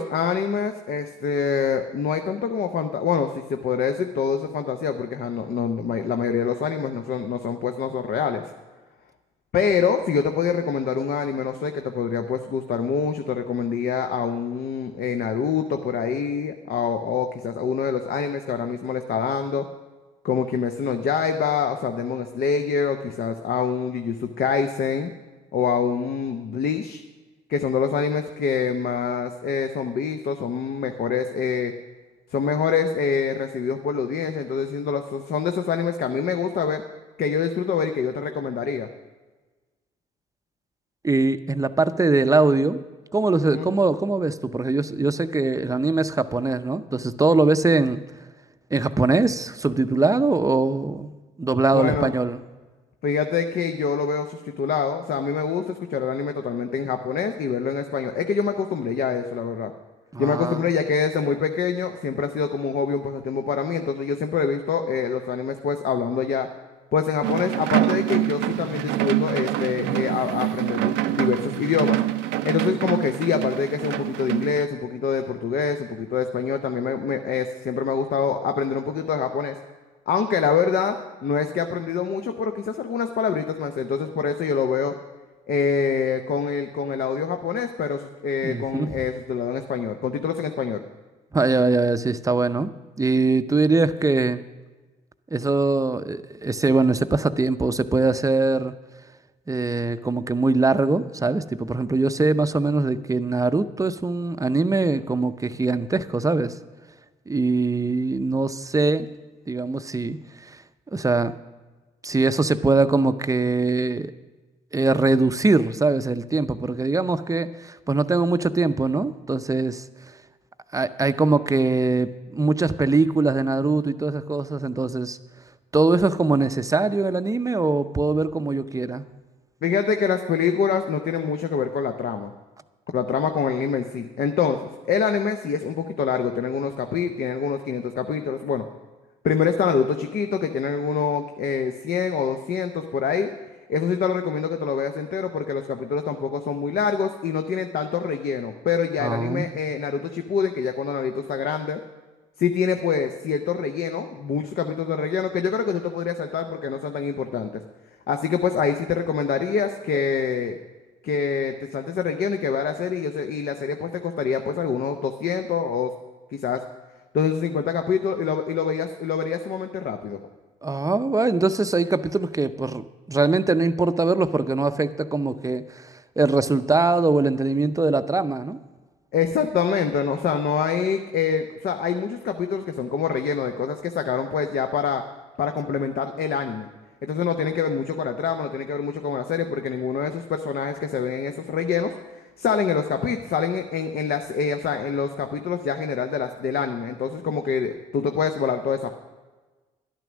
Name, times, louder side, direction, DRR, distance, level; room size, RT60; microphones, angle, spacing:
voice 1, 0.0-8.4 9.5-19.6 20.2-25.1 25.5-27.0 27.5-31.7 32.3-36.8 37.2-38.9 43.5-43.7 51.7-52.1 53.0-59.7 60.2-66.5 66.9-72.0 72.4-79.6 80.1-81.0 81.2-84.9 85.5-90.8 129.6-132.3 132.9-138.7 139.2-143.3 143.7-151.8 152.4-157.5 158.1-160.6 161.0-165.9 166.3-166.6 167.1-170.2 179.1-185.0 185.4-186.7 187.0-198.9, left 6 dB, 60° left, 7 dB, 0.7 m, -25 dB
voice 2, 41.0-42.8 43.1-48.0 48.7-51.1 51.4-52.4 60.1-60.6 88.4-89.0 91.3-92.7 93.0-94.4 95.3-98.7 99.5-106.6 107.3-109.1 109.5-110.6 110.9-111.3 112.0-114.1 114.7-119.8 120.7-125.2 125.7-129.0 149.0-149.5 170.6-178.6, right 3 dB, 20° right, 11 dB, 0.5 m, -22 dB
sound 1, 67.2-74.7, right 14 dB, 85° right, 0.5 m, -25 dB
11.0 x 9.1 x 6.2 m, 1.3 s
supercardioid pair, 65°, 18 cm